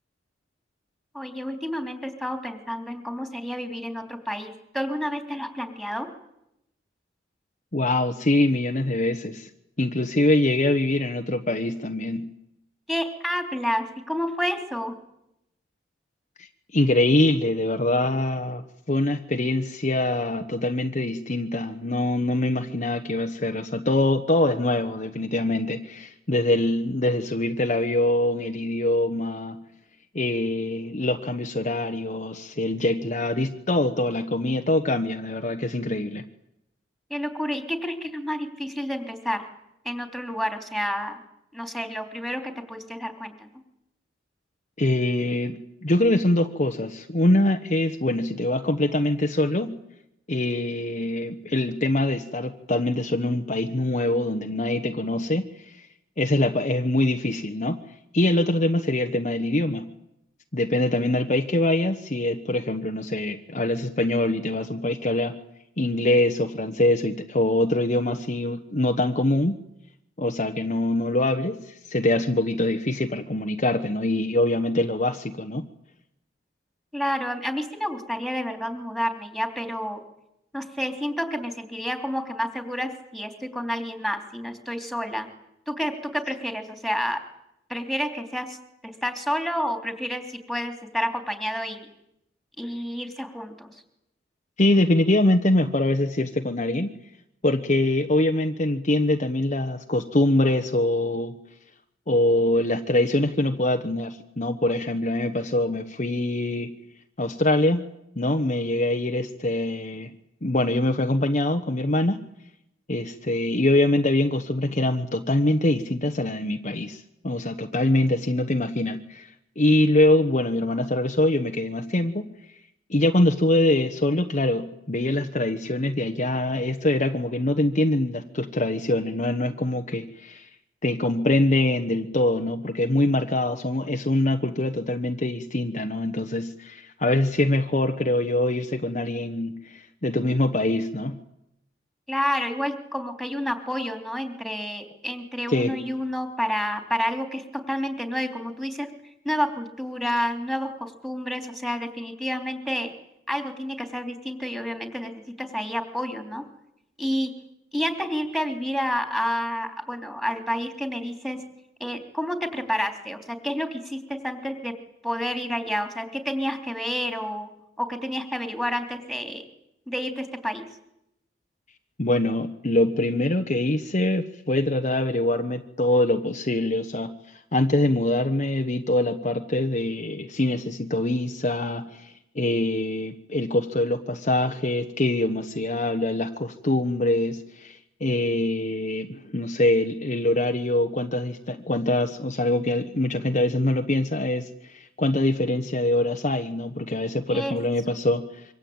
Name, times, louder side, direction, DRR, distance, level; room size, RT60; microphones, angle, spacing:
voice 1, 1.1-6.1 12.9-14.9 37.1-39.4 39.9-41.2 41.5-42.4 42.7-43.5 76.9-80.0 80.5-85.3 85.7-87.2 87.7-88.6 88.8-91.9 92.6-93.8 142.1-147.4 147.7-148.9 149.2-152.9 153.3-155.1 155.4-156.4 157.0-157.3 157.7-161.4 161.8-164.7 165.0-167.5 167.8-169.4 169.9-170.7 197.3-197.6, equal, ahead, 5 dB, 3.5 m, -29 dB
voice 2, 7.7-9.5 9.8-12.2 16.4-29.6 30.1-36.3 44.8-49.7 50.3-55.8 56.2-57.8 58.1-59.9 60.5-65.4 65.8-69.6 70.2-75.7 94.6-96.9 97.4-101.3 102.1-106.7 107.2-107.8 108.2-110.1 110.4-112.2 112.9-119.3 119.6-122.3 122.9-130.5 130.8-141.2 145.5-145.7 172.0-198.4, left 1 dB, 40° left, 6 dB, 1.2 m, -24 dB
26.5 x 24.5 x 8.9 m, 0.83 s
head